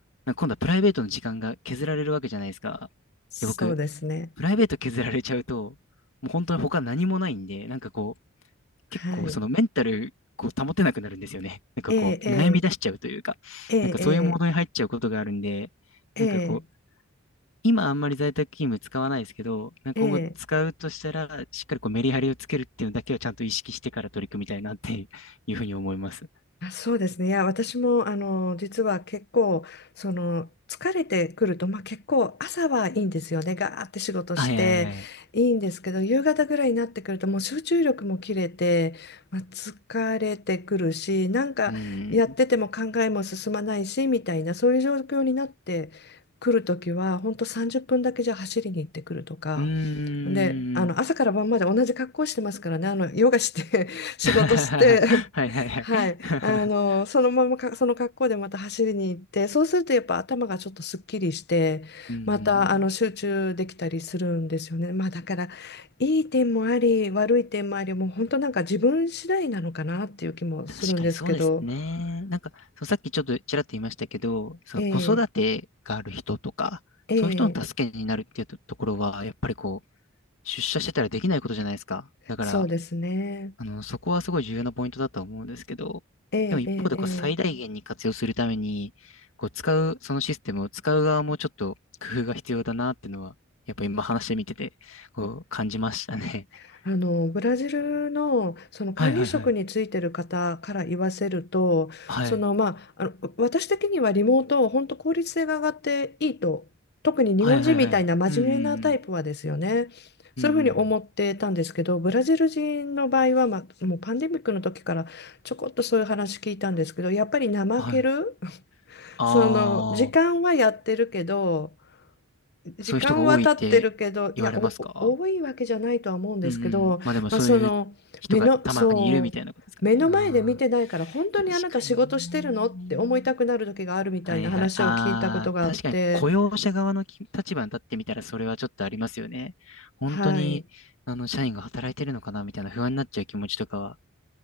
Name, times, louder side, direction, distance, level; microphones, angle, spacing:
voice 1, 0.3-2.9 3.4-3.7 4.4-5.8 6.2-8.1 9.1-10.1 10.4-13.7 14.0-15.7 16.2-16.6 17.6-20.2 20.5-26.2 34.4-35.0 41.7-42.2 49.6-50.9 54.2-56.7 62.1-62.8 70.7-76.8 77.2-78.5 78.8-79.8 80.5-82.6 83.6-86.0 86.5-88.9 89.4-91.7 92.0-93.3 93.8-96.4 99.0-99.5 102.1-102.4 107.4-108.0 108.3-108.9 110.4-110.7 117.8-118.0 119.2-120.1 122.8-123.8 124.4-125.1 126.4-127.7 128.3-129.5 130.0-130.6 131.5-133.3 134.3-140.6 141.1-144.0, left 2 dB, 75° left, 2.2 m, -28 dB
voice 2, 3.6-4.3 8.9-9.4 11.9-12.6 13.7-14.3 16.2-16.6 20.0-20.3 26.6-30.5 30.8-46.0 46.4-49.7 50.2-55.2 55.8-56.2 56.4-71.6 74.8-75.2 77.1-77.5 82.5-83.5 86.3-87.3 96.9-106.6 107.0-110.0 110.4-118.6 118.9-121.7 122.6-124.7 125.0-127.8 128.3-129.3 129.8-136.2 140.1-140.6, left 3 dB, 55° left, 1.0 m, -25 dB
head